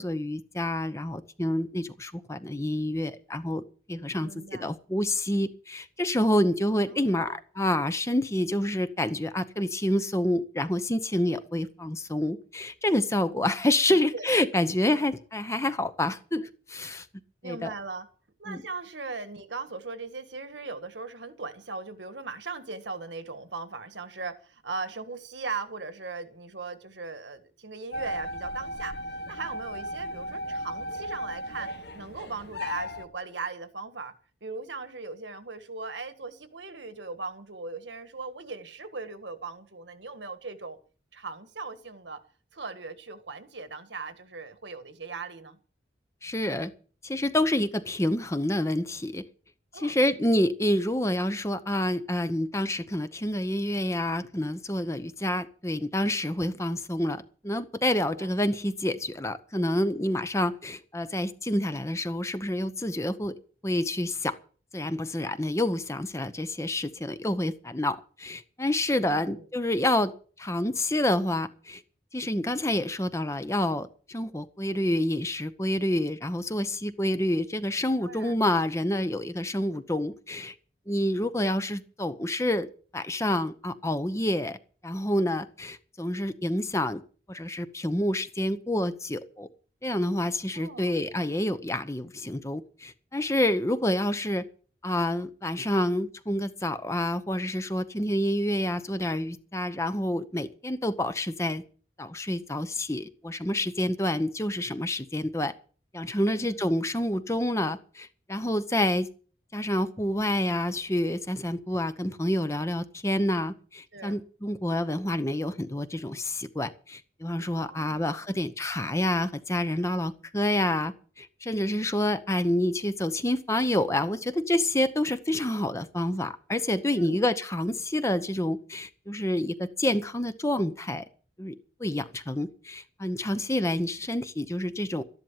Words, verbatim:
做瑜伽，然后听那种舒缓的音乐，然后配合上自己的明白。呼吸。这时候你就会立马儿，啊，身体就是感觉，啊，特别轻松，然后心情也会放松。这个效果还是感觉还还还还好吧。对明的，白了。那嗯。像是你刚所说的这些，其实是有的时候是很短效，就比如说马上见效的那种方法儿，像是，呃，深呼吸呀，或者是你说就是，呃，听个音乐呀，比较当下。那还有没有一些比如说长期上来看，能够帮助大家去管理压力的方法儿？比如像是有些人会说，哎，作息规律就有帮助，有些人说我饮食规律会有帮助，那你有没有这种长效性的策略去缓解当下就是会有的一些压力呢？是，其实都是一个平衡的问题。其嗯。实你你如果要是说，啊，呃，你当时可能听个音乐呀，可能做个瑜伽，对，你当时会放松了，可能不代表这个问题解决了。可能你马上，呃，在静下来的时候，是不是又自觉会会去想，自然不自然地又想起了这些事情，又会烦恼。但是的，嗯。就是要长期的话，其实你刚才也说到了，要生活规律、饮食规律，然后作息规律，这个生物钟对。嘛，人呢有一个生物钟。你如果要是总是晚上，啊，熬夜，然后呢，总是影响或者是屏幕时间过久，这样的话其实对哦。啊，也有压力无形中。但是如果要是，啊，晚上冲个澡儿啊，或者是说听听音乐呀，做点儿瑜伽，然后每天都保持在早睡早起，我什么时间段就是什么时间段，养成了这种生物钟了。然后再加上户外呀，去散散步啊，跟朋友聊聊天呐。像是。中国文化里面有很多这种习惯，比方说，啊，不喝点茶呀，和家人唠唠嗑呀，甚至是说，哎，你去走亲访友呀，我觉得这些都是非常好的方法。而且对你一个长期的这种就是一个健康的状态，就是会养成。啊，你长期以来你身体就是这种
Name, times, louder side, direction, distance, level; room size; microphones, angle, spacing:
voice 1, 0.0-17.1 17.4-17.7 18.5-18.6 46.2-46.7 47.0-49.2 49.7-63.3 63.6-64.4 64.7-70.1 70.4-71.8 72.1-80.5 80.9-82.7 82.9-84.6 84.8-87.0 87.3-89.5 89.8-94.4 94.8-101.6 102.0-105.5 105.9-109.1 109.5-131.0 131.4-135.0, left 1 dB, 15° left, 0.8 m, -28 dB
voice 2, 4.2-4.7 6.9-7.4 13.9-14.3 17.4-18.1 18.4-29.0 29.3-40.8 41.1-42.2 42.5-45.6 49.7-50.0 58.0-58.3 69.0-69.5 78.0-78.4 90.5-91.0 106.2-106.6 113.9-114.3 117.6-118.0 126.9-127.2, right 4 dB, 85° right, 1.7 m, -39 dB
sound 1, 27.9-33.0, equal, 70° left, 1.8 m, -35 dB
13.5 x 11.0 x 7.4 m
head